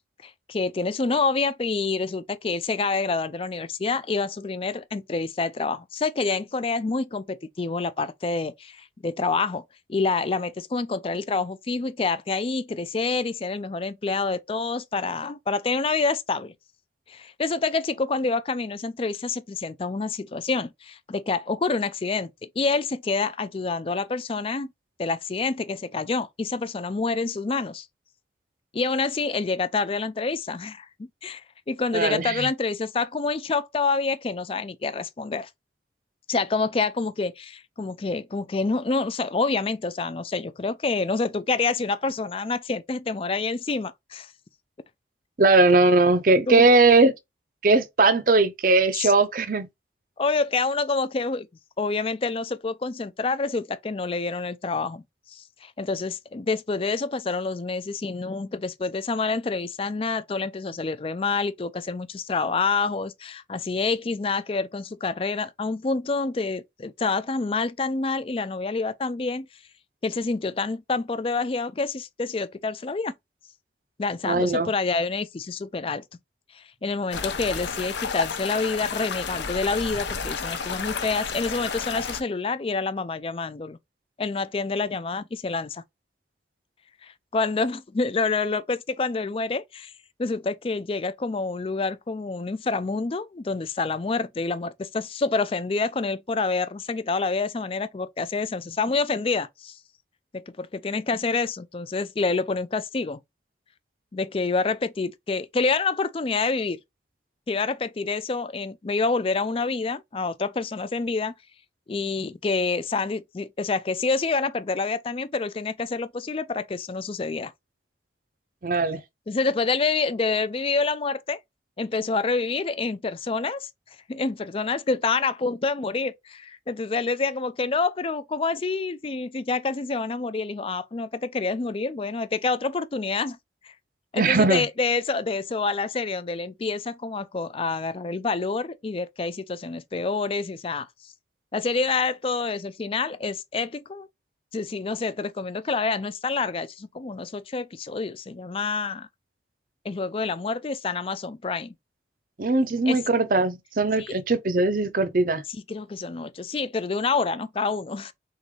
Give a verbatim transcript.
que tiene su novia y resulta que él se acaba de graduar de la universidad y va a su primer entrevista de trabajo. O sea que allá en Corea es muy competitivo la parte de, de trabajo y la, la meta es como encontrar el trabajo fijo y quedarte ahí, crecer y ser el mejor empleado de todos para, para tener una vida estable. Resulta que el chico cuando iba camino a esa entrevista se presenta una situación de que ocurre un accidente y él se queda ayudando a la persona del accidente que se cayó y esa persona muere en sus manos. Y aún así, él llega tarde a la entrevista. Y cuando Dale. llega tarde a la entrevista, está como en shock todavía, que no sabe ni qué responder. O sea, como queda como que, como que, como que no, no, o sea, obviamente, o sea, no sé, yo creo que, no sé, ¿tú qué harías si una persona en un accidente se te muere ahí encima? Claro, no, no, qué, qué, qué espanto y qué shock. Obvio, queda uno como que, obviamente él no se pudo concentrar, resulta que no le dieron el trabajo. Entonces, después de eso pasaron los meses y nunca, después de esa mala entrevista, nada, todo le empezó a salir re mal y tuvo que hacer muchos trabajos, así X, nada que ver con su carrera, a un punto donde estaba tan mal, tan mal y la novia le iba tan bien, que él se sintió tan, tan por debajeado que decidió quitarse la vida, lanzándose Ay, no. por allá de un edificio súper alto. En el momento que él decide quitarse la vida, renegando de la vida, porque hizo unas cosas muy feas, en ese momento suena su celular y era la mamá llamándolo. Él no atiende la llamada y se lanza. Cuando, lo, lo loco es que cuando él muere, resulta que llega como a un lugar, como un inframundo, donde está la muerte, y la muerte está súper ofendida con él por haberse quitado la vida de esa manera, que porque hace eso, está muy ofendida, de que por qué tiene que hacer eso, entonces le, le pone un castigo, de que iba a repetir, que, que le iba a dar una oportunidad de vivir, que iba a repetir eso, en, me iba a volver a una vida, a otras personas en vida, y que, o sea, que sí o sí iban a perder la vida también, pero él tenía que hacer lo posible para que eso no sucediera. Vale. Entonces, después de, él, de haber vivido la muerte, empezó a revivir en personas, en personas que estaban a punto de morir. Entonces él decía como que no, pero ¿cómo así? Si, si ya casi se van a morir. Él dijo, ah, pues no, que te querías morir, bueno, te queda otra oportunidad. Entonces de, de, eso, de eso va la serie, donde él empieza como a, a agarrar el valor y ver que hay situaciones peores, y, o sea, la serie va de todo eso. El final es épico. Sí, sí, no sé, te recomiendo que la veas. No es tan larga, de hecho son como unos ocho episodios. Se llama El Juego de la Muerte y está en Amazon Prime. Mm, sí, es muy es, corta. Son sí, ocho episodios y es cortita. Sí, creo que son ocho. Sí, pero de una hora, ¿no? Cada uno.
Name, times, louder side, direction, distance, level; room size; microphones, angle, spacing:
voice 1, 0.2-9.6 9.9-16.5 17.1-24.7 25.0-27.9 28.7-30.9 31.2-35.5 36.3-44.3 46.5-46.7 48.9-49.1 50.2-51.5 51.8-55.0 55.3-69.5 70.0-73.1 74.0-76.0 76.5-83.8 84.2-85.8 87.0-89.9 90.2-99.8 100.3-103.2 104.1-106.8 107.5-111.3 111.9-117.5 119.3-121.4 121.8-123.7 124.1-133.4 133.6-133.7 134.1-141.1 141.5-144.1 144.5-149.1 149.8-151.7 152.9-153.0 154.0-154.2 155.7-158.1, left 4 dB, 30° left, 0.4 m, -27 dB
voice 2, 31.9-32.5 45.4-47.1 47.6-49.7 74.2-74.7 118.6-119.0 134.2-134.6 152.4-155.4, right 3 dB, 45° right, 0.6 m, -20 dB
sound 1, 77.1-82.2, left 5 dB, 75° left, 0.8 m, -31 dB
3.9 x 3.8 x 3.2 m
head